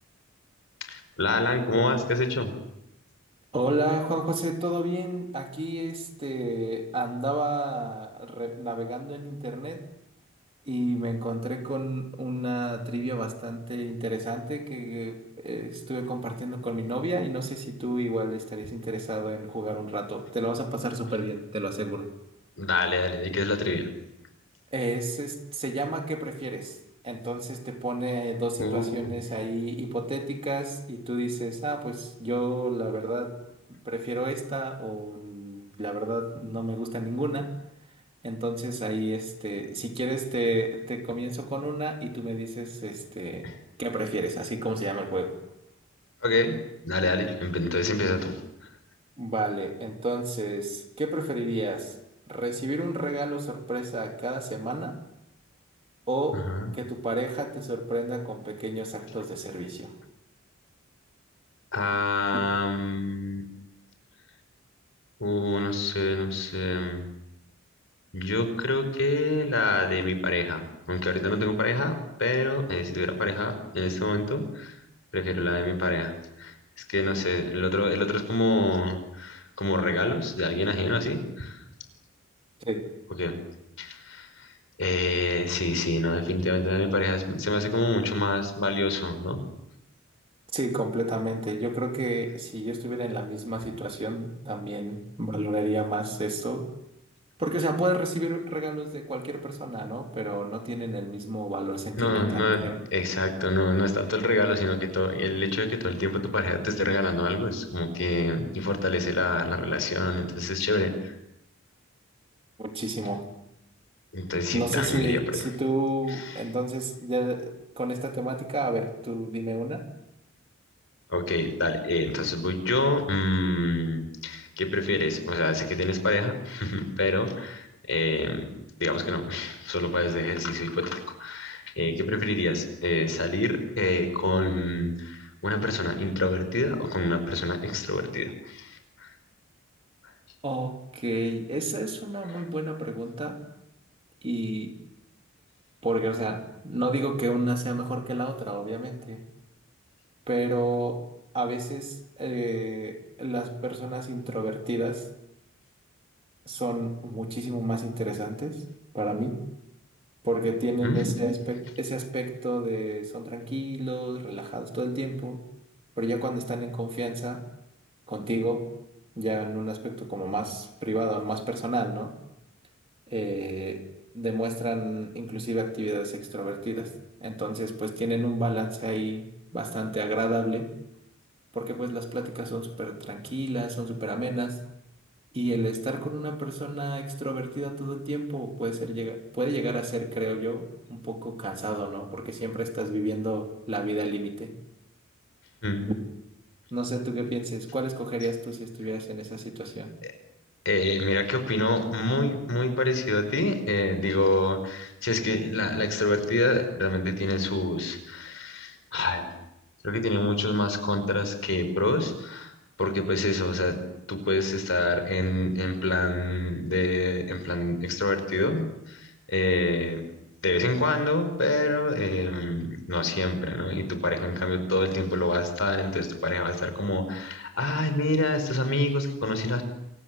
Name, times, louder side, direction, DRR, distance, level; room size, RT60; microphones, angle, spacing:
voice 1, 0.9-2.6 22.6-23.9 28.6-29.2 43.4-43.6 46.2-46.6 46.8-48.4 56.3-56.7 61.7-63.5 65.2-67.0 68.1-74.8 75.1-76.5 76.9-81.6 83.2-83.4 83.8-84.5 84.8-89.4 93.6-93.7 102.0-111.2 114.1-115.4 116.2-116.4 121.1-128.5 128.8-139.1 160.8-161.1 195.6-195.9 200.0-200.1 200.7-209.3 209.8-212.5 212.8-213.8 214.1-220.0 220.4-229.6, left 2 dB, 70° left, 9 dB, 5.2 m, -27 dB
voice 2, 3.5-9.8 10.7-22.1 24.7-26.8 27.0-33.3 33.7-37.5 38.2-43.4 43.8-45.3 49.2-51.9 52.3-55.0 56.1-56.4 56.7-59.9 62.3-62.5 82.6-82.8 90.5-96.7 97.4-102.8 112.6-113.2 114.5-119.9 140.4-143.4 144.2-144.7 145.8-149.2 150.3-151.0 151.3-155.0 156.5-158.6 158.9-159.4 160.2-165.4 166.0-167.4 168.1-168.7 169.2-172.1 173.1-173.8 174.1-176.9 177.2-179.3 179.5-180.7 181.5-184.6 185.3-194.5 196.7-199.9, right 1 dB, 30° right, 4 dB, 3.4 m, -30 dB
29.0 x 25.0 x 7.9 m, 0.82 s
head